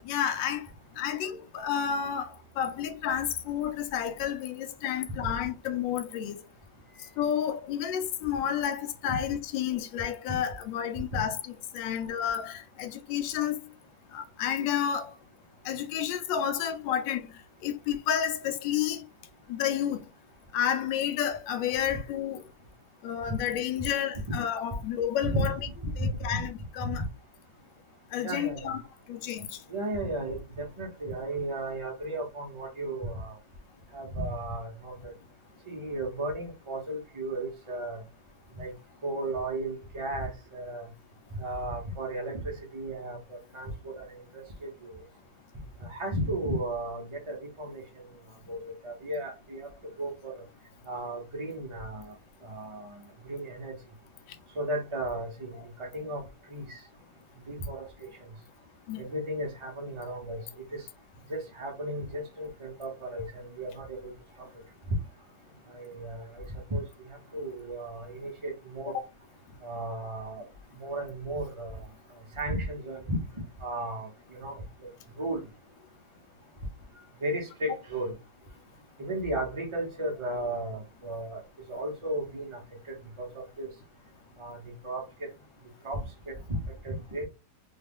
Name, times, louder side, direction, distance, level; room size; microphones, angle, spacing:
voice 1, 0.0-0.7 1.0-6.4 7.2-13.6 14.1-15.1 15.6-17.3 17.6-19.0 19.5-20.0 20.5-22.4 23.0-25.6 26.0-27.0 28.1-28.8 29.1-29.6 58.9-59.0, left 9 dB, 85° left, 1.3 m, -30 dB
voice 2, 25.8-26.4 28.2-28.7 29.7-33.4 33.9-35.1 35.7-38.0 38.6-38.7 39.0-40.9 41.3-44.9 45.8-48.0 48.5-49.7 50.0-50.4 50.9-52.1 52.4-53.7 54.6-56.2 56.5-56.8 57.5-58.1 59.0-60.4 60.7-60.8 61.3-64.1 65.7-69.0 69.6-70.4 70.8-71.9 72.4-73.2 73.6-74.6 75.2-75.4 77.2-78.1 79.0-81.4 81.7-82.6 83.2-83.7 84.4-84.6 84.8-85.3 85.8-86.6 86.8-87.2, right 1 dB, 55° right, 0.3 m, -34 dB
3.2 x 2.3 x 3.5 m
omnidirectional pair, 2.0 m